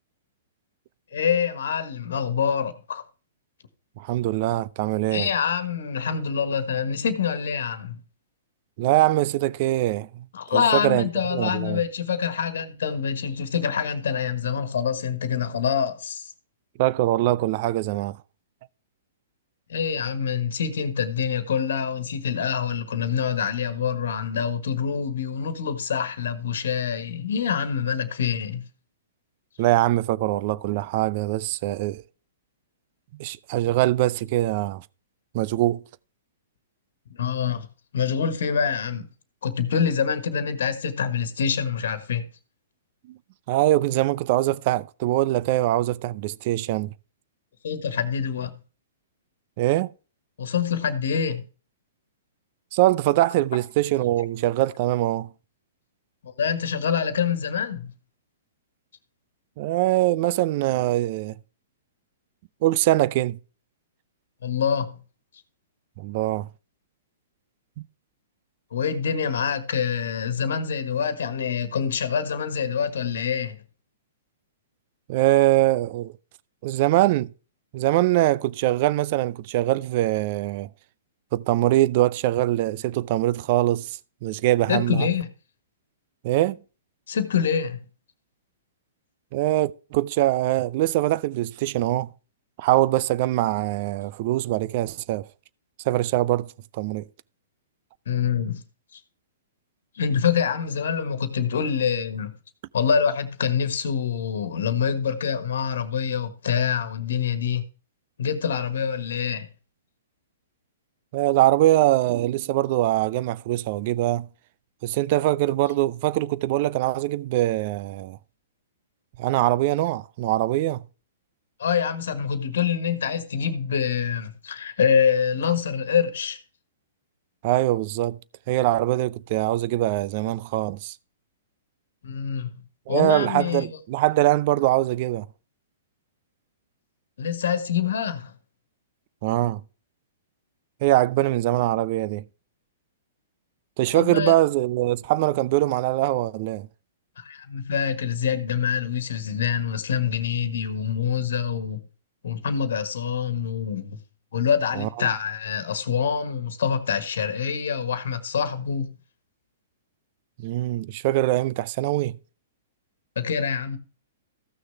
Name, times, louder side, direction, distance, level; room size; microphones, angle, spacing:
voice 1, 1.1-3.0 5.1-8.0 10.3-16.3 19.7-28.6 37.2-37.7 37.9-39.1 39.4-42.2 47.6-48.5 50.4-51.4 56.2-57.9 64.4-64.9 68.7-73.6 84.7-85.3 87.1-87.8 98.1-98.6 98.9-99.0 99.9-102.3 102.7-107.6 108.2-109.5 121.6-126.4 132.0-132.5 132.9-133.7 137.2-138.3 143.9-144.3 147.2-151.8 152.2-154.0 154.3-158.9 163.1-163.8, left 7 dB, 65° left, 1.5 m, -25 dB
voice 2, 4.0-5.3 8.8-10.3 10.5-11.8 16.8-18.2 29.6-32.0 33.2-34.8 35.3-35.8 43.1-43.2 43.5-46.9 49.6-49.9 52.7-55.3 59.6-61.3 62.6-63.4 66.0-66.5 75.1-76.1 76.6-77.3 77.7-80.7 81.3-85.1 86.2-86.6 89.3-92.1 92.6-95.3 95.8-97.1 111.1-114.3 114.8-118.2 119.2-120.8 127.4-128.2 128.5-131.0 132.9-135.3 139.2-139.6 140.8-142.2 143.8-146.7 154.8-155.1 160.4-162.2, right 16 dB, 45° right, 0.5 m, -23 dB
14.5 x 6.4 x 3.4 m
hypercardioid pair, 115°, 0 cm